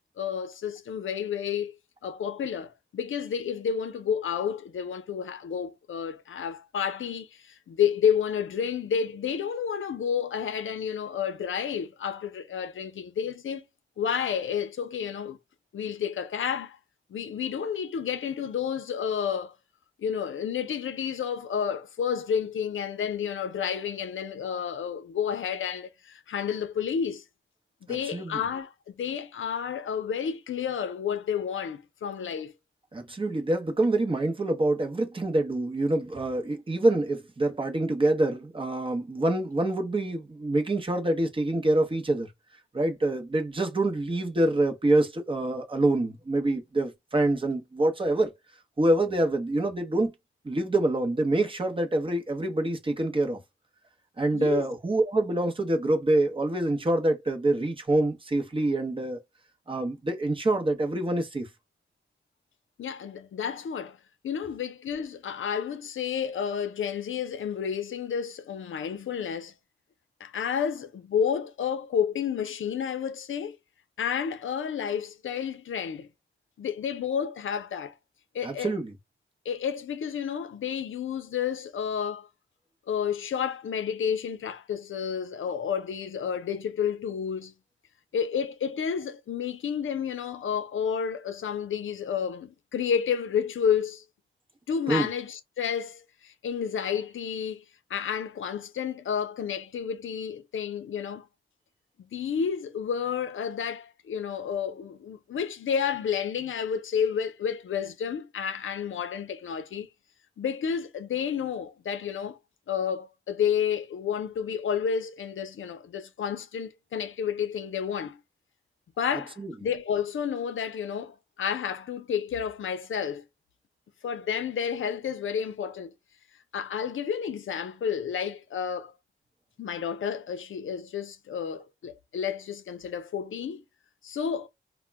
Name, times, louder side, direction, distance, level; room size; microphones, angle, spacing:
voice 1, 0.2-1.7 2.0-13.6 14.0-15.4 15.7-16.8 17.1-19.6 20.0-27.2 27.9-32.5 54.3-54.7 62.8-64.0 64.2-69.5 70.2-73.6 74.0-76.1 76.6-77.9 78.3-78.8 79.5-82.3 82.9-87.5 88.1-94.0 94.7-97.6 97.9-101.3 102.0-109.9 110.4-112.4 112.7-118.2 119.0-123.2 124.0-126.0 126.5-128.9 129.6-133.6 134.0-134.5, left 7 dB, 80° left, 0.5 m, -30 dB
voice 2, 27.9-28.4 32.9-42.3 42.7-48.3 48.8-50.1 50.4-53.4 54.2-59.2 59.7-61.5 78.4-78.9 94.9-95.1 119.4-119.5, right 2 dB, 25° right, 0.7 m, -26 dB
2.1 x 2.1 x 3.3 m
wide cardioid pair, 95°, 20 cm